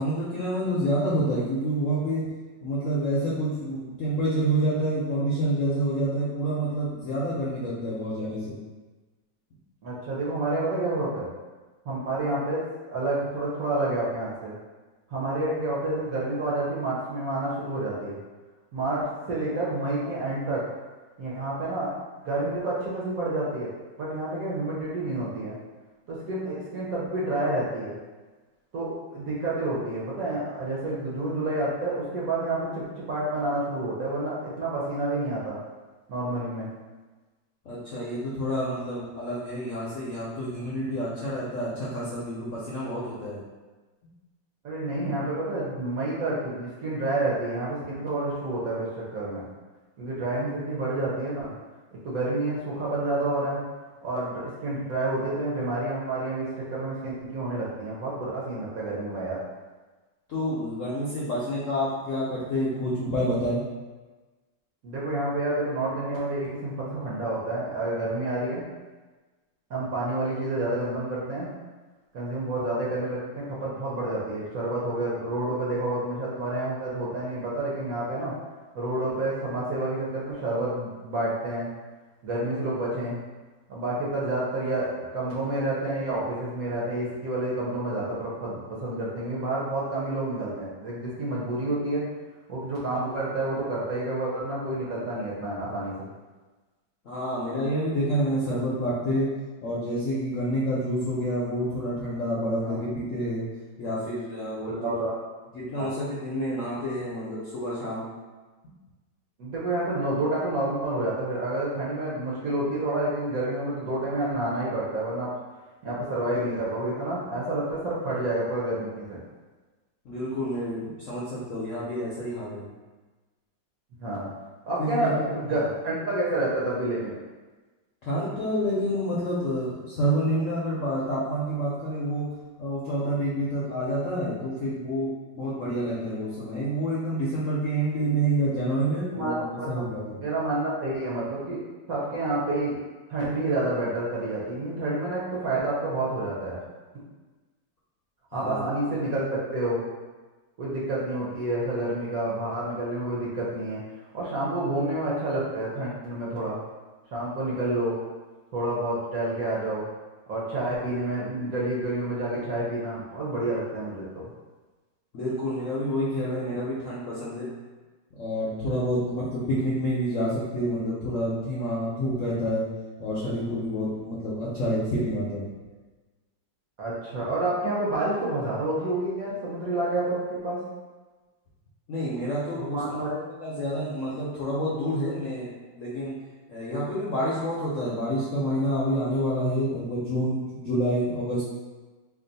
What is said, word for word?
समुद्र किनारा तो ज़्यादा होता है, क्योंकि वहाँ पे मतलब ऐसा कुछ टेम्परेचर हो जाता है, कंडीशन जैसा हो जाता है, पूरा मतलब ज़्यादा गर्मी लगता है वहाँ जाने से। अच्छा देखो, हमारे यहाँ पता क्या होता है। हमारे यहाँ पे स- अलग थोड़ा थोड़ा अलग है आपके यहाँ से। हमारे यहाँ क्या होता है, जैसे गर्मी तो आ जाती है, मार्च में आना शुरू हो जाती है। मार्च से लेकर मई के एंड तक यहाँ पे ना गर्मी तो अच्छी खासी पड़ जाती है, बट यहाँ पे क्या ह्यूमिडिटी नहीं होती है। तो स्किन स्किन तब भी ड्राई रहती है। तो दिक्कतें होती है पता है, जैसे जून जुलाई आता है उसके बाद यहाँ पे चिपचिपाहट बनाना शुरू होता है, वरना इतना पसीना भी नहीं आता नॉर्मली में। अच्छा, ये तो थोड़ा मतलब अलग है यहाँ से। यहाँ तो ह्यूमिडिटी अच्छा रहता है, अच्छा खासा, बिल्कुल पसीना बहुत होता है। अरे नहीं, यहाँ पे पता है मई तक स्किन ड्राई रहती है, यहाँ पे स्किन का और इशू होता है फिर इस चक्कर में, क्योंकि ड्राइनेस इतनी बढ़ जाती है ना। एक तो गर्मी है, सूखापन ज़्यादा हो रहा है, और स्किन ड्राई होती है, तो यहाँ बीमारियाँ बीमारियाँ भी इस चक्कर में स्किन की होने लगती हैं। बहुत बुरा सीन लगता है गर्मी में यार। तो गर्मी से बचने का आप क्या करते हैं, कुछ उपाय बताएं। देखो यहाँ पे यार, देखो नॉर्थ इंडिया में एक सिंपल सा फंडा होता है, अगर गर्मी आ रही है हम पानी वाली चीज़ें ज़्यादा कंज्यूम करते हैं। कंज्यूम बहुत ज़्यादा करने लगते हैं, खपत बहुत बढ़ जाती है। शरबत हो गया, रोडों पे देखा होगा तुमने, शायद तुम्हारे यहाँ शायद होता है नहीं पता, लेकिन यहाँ पे ना रोडों पे समाज सेवा के चक्कर में शरबत बांटते हैं, गर्मी से लोग बचें। और बाकी तर ज़्यादातर या कमरों में रहते हैं या ऑफिस में रहते हैं, एसी वाले कमरों में ज़्यादा प्रेफर पसंद करते हैं, क्योंकि बाहर बहुत कम ही लोग निकलते हैं। जि- जिसकी मजबूरी होती है वो जो काम करता है वो तो करता ही है, वरना कोई निकलता नहीं है इतना आसानी से। हाँ, मेरा ये भी देखा है मैंने, शरबत बांटते हैं। और जैसे कि गन्ने का जूस हो गया, वो थोड़ा ठंडा बर्फ हाँ, देके पीते हैं। या फिर अ, वो थोड़ा जितना हो सके दिन में नहाते हैं, मतलब सुबह शाम। देखो यहाँ पे नौ- दो टाइम तो नॉर्मल हो जाता है, फिर अगर ठंड में मुश्किल होती है थोड़ा, लेकिन गर्मियों में तो दो टाइम यहाँ नहाना ही पड़ता है, वरना आप यहाँ पे सर्वाइव नहीं कर पाओगे। इतना ऐसा लगता है सर फट जाएगा पूरा गर्मी से। बिल्कुल, मैं समझ सकता हूँ, यहाँ भी ऐसा ही हाल है। हाँ। आपके यहाँ लेकिन ग- ठंड का कैसा रहता है तब भी लेकिन। ठंड तो, लेकिन मतलब अ, सर्वनिम्न अगर बा- तापमान की बात करें, वो चौदह डिग्री तक आ जाता है, तो फिर वो बहुत बढ़िया रहता है वो समय। वो एकदम दिसंबर के एंड में या जनवरी में वो मानना ऐसा हो मतलब जाता है। मेरा मानना सही है, मतलब कि सबके यहाँ पे ही ठंड ही ज़्यादा बेटर करी जाती है, क्योंकि ठंड में ना एक तो फायदा आपका बहुत हो जाता है। आप हाँ, आसानी से निकल सकते हो, कोई दिक्कत नहीं होती है, ऐसा गर्मी का बाहर निकलने में कोई दिक्कत नहीं है। और शाम को घूमने में अच्छा लगता है ठंड में थोड़ा, शाम को निकल लो, थोड़ा बहुत टहल के आ जाओ, और चाय पीने में गली गलियों में जाके चाय पीना बहुत बढ़िया लगता है मुझे तो। बिल्कुल, मेरा भी वही ख्याल है, मेरा भी ठंड पसंद है। और थोड़ा बहुत मतलब पिकनिक में भी जा सकते हैं, मतलब थोड़ा धीमा धूप रहता है, और शरीर को भी बहुत मतलब अच्छा एक फीलिंग आता है। अच्छा, और आपके यहाँ पे बारिश तो बहुत ज़्यादा होती होगी यार, समुद्री इलाका है तो आपके पास नहीं, मेरा तो तूफान बारिश। समुद्र का ज्यादा मतलब थोड़ा बहुत दूर है मैं। लेकिन अ, यहाँ पे भी बारिश बहुत होता है। बारिश का महीना अभी आने वाला है, लगभग जून जुलाई अगस्त।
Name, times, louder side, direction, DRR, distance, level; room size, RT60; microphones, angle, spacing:
voice 1, 0.0-2.2 2.6-8.6 37.6-43.4 45.0-45.1 60.3-63.6 97.0-99.3 99.6-103.4 103.8-104.9 105.5-108.1 120.0-122.7 124.8-125.7 128.0-132.3 132.6-140.2 148.3-148.6 165.1-167.5 168.1-172.7 173.0-175.5 181.9-182.8 183.4-185.5 185.8-186.1 186.5-191.4, equal, 65° left, -7 dB, 0.8 m, -28 dB
voice 2, 9.8-11.3 11.8-14.6 15.1-18.2 18.7-20.7 21.2-22.0 22.2-23.7 24.0-25.6 26.1-28.0 28.7-35.6 36.1-36.7 44.6-49.4 50.0-51.5 52.0-53.6 54.0-59.4 64.8-68.6 69.7-71.5 72.1-78.3 78.7-81.7 82.2-83.2 83.7-92.0 92.5-96.1 102.6-102.8 104.5-105.1 105.8-105.9 109.4-115.3 115.8-119.2 124.0-124.3 124.7-127.1 138.9-139.7 140.2-141.6 141.9-142.8 143.1-146.6 148.3-149.9 150.6-153.8 154.1-156.6 157.1-158.0 158.5-159.9 160.3-164.3 176.8-180.6 182.6-183.2, right 2 dB, 65° right, -6 dB, 1.0 m, -29 dB
2.9 x 2.4 x 3.9 m, 1.3 s
omnidirectional pair, 2.0 m